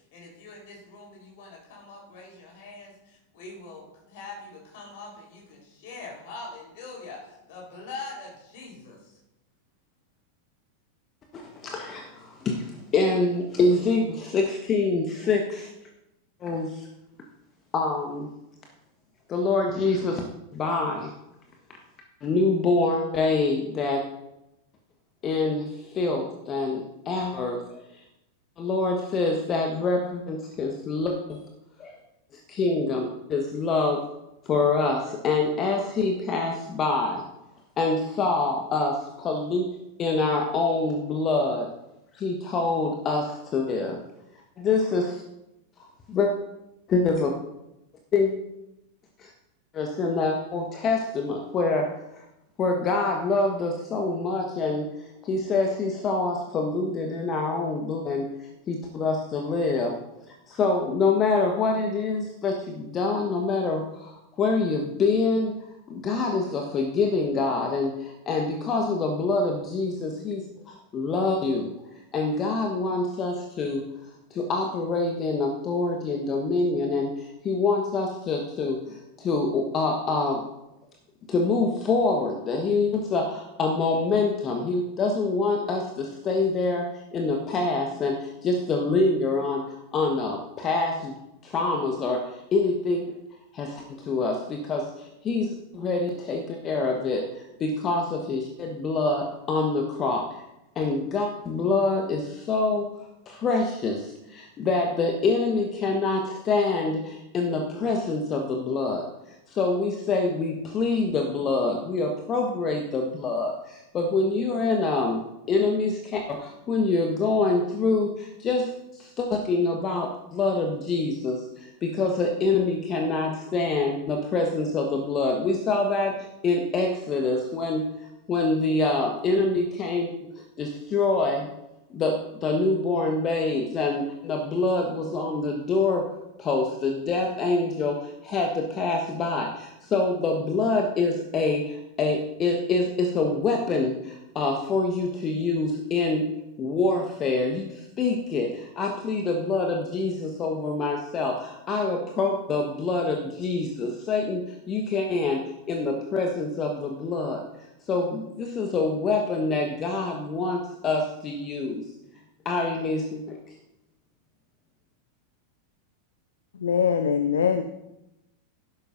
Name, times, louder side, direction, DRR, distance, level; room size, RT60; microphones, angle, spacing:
voice 1, 0.1-9.1, left 3 dB, 50° left, -1 dB, 4.0 m, -43 dB
voice 2, 11.3-15.7 16.4-16.9 17.7-18.3 19.3-20.2 20.5-21.1 22.2-24.0 25.2-27.8 28.6-31.4 31.8-32.0 32.3-34.0 34.5-37.2 37.8-39.7 40.0-41.7 42.1-44.0 44.6-45.2 46.1-46.3 46.9-47.3 48.1-48.4 49.2-49.3 49.7-51.9 52.6-58.3 58.7-60.0 60.5-65.5 65.9-71.7 72.1-73.8 74.3-80.4 81.3-89.6 89.9-91.1 91.4-93.0 93.5-100.4 100.7-102.9 103.3-127.9 128.3-131.5 131.9-136.1 136.4-146.3 146.6-157.4 157.9-161.8 162.4-163.4, left 3 dB, 30° left, 2 dB, 1.3 m, -26 dB
voice 3, 166.6-167.6, left 7 dB, 65° left, 9 dB, 0.6 m, -22 dB
12.0 x 11.5 x 2.6 m, 0.90 s
figure-of-eight pair, 90°, 0 cm